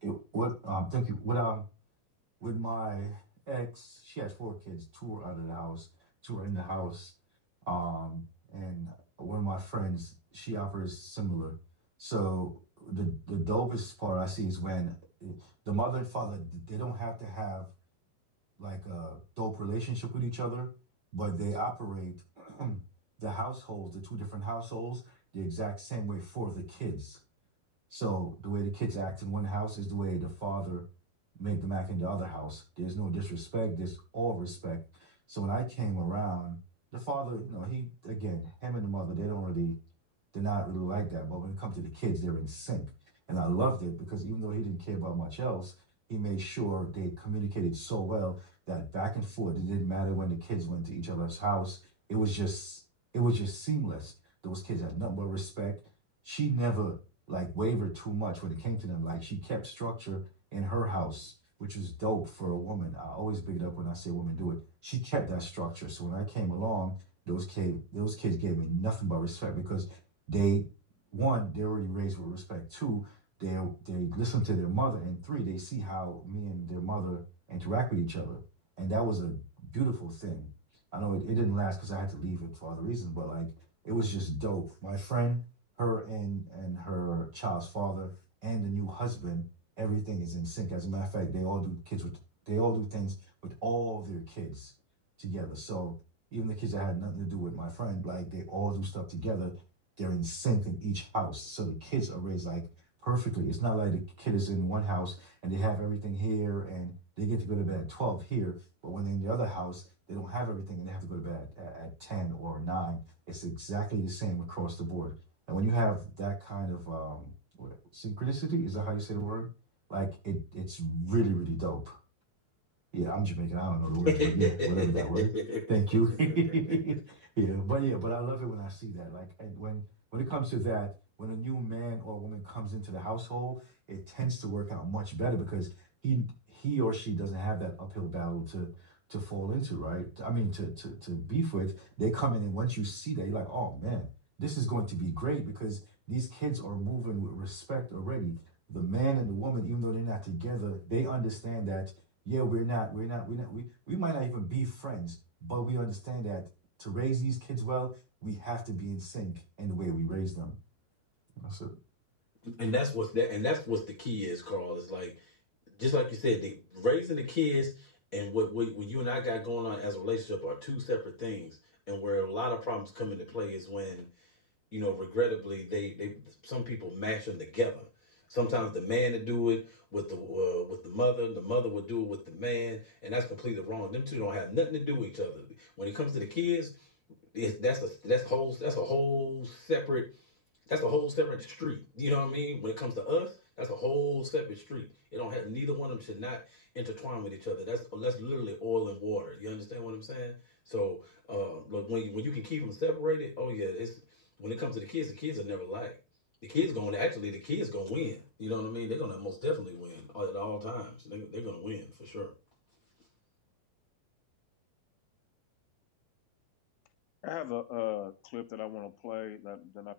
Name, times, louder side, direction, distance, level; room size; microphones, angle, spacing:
voice 1, 0.0-1.6 2.4-5.9 6.2-7.1 7.7-8.2 8.5-11.5 12.0-12.5 12.8-14.9 15.2-17.6 18.6-20.7 21.1-22.8 23.2-25.0 25.3-27.2 27.9-30.8 31.4-36.6 36.9-39.7 40.3-42.8 43.3-45.7 46.1-51.8 52.1-52.8 53.1-54.1 54.4-55.7 56.2-57.0 57.3-60.2 60.5-61.3 61.6-64.6 64.8-66.9 67.3-70.0 70.3-70.6 71.1-77.2 77.5-78.4 78.8-80.5 80.9-83.5 83.8-85.4 85.8-88.1 88.4-89.4 89.8-92.1 92.5-93.1 93.4-94.7 95.2-95.9 96.3-99.5 100.0-102.6 103.0-108.5 108.8-113.0 113.3-115.1 115.5-117.3 117.6-119.5 119.9-121.9 122.9-125.3 125.7-129.8 130.1-130.9 131.2-135.7 136.0-144.1 144.4-145.8 146.1-148.3 148.7-151.8 152.2-156.4 156.8-157.9 158.2-160.5 161.4-161.7, right 3 dB, 45° right, 1.5 m, -33 dB
voice 2, 124.0-125.8 126.3-126.4 162.4-165.3 165.8-171.6 171.9-174.1 174.7-177.9 178.3-186.9 187.3-190.1 190.7-200.4 200.6-204.0 204.4-206.0 206.4-212.3, left 2 dB, 55° left, 0.9 m, -32 dB
voice 3, 217.2-219.9, left 15 dB, 85° left, 2.5 m, -37 dB
13.5 x 5.1 x 3.4 m
omnidirectional pair, 4.3 m